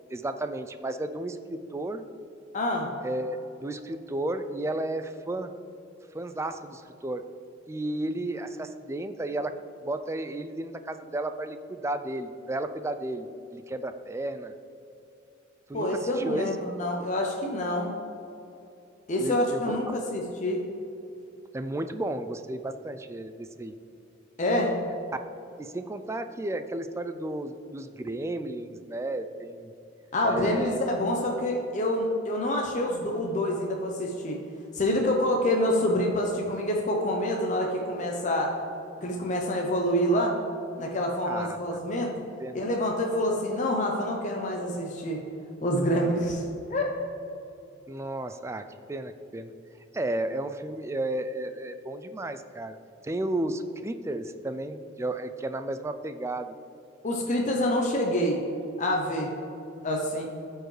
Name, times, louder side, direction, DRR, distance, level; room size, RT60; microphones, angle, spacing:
voice 1, 0.1-2.1 3.0-5.5 6.1-7.3 7.7-14.6 15.7-16.5 19.2-19.9 21.5-23.7 25.1-25.2 25.6-29.7 30.2-30.8 41.2-41.8 42.4-42.6 47.9-49.5 49.9-52.8 53.0-56.6, right 1 dB, 15° right, 9 dB, 0.3 m, -33 dB
voice 2, 2.5-2.9 15.7-17.9 19.1-20.6 24.4-24.7 30.1-34.4 34.7-38.5 39.0-40.3 40.8-42.1 42.5-45.2 45.6-46.4 46.7-46.9 57.0-58.4 58.8-59.3 59.8-60.2, left 1 dB, 40° left, 0 dB, 0.6 m, -27 dB
13.0 x 4.6 x 3.2 m, 2.8 s
head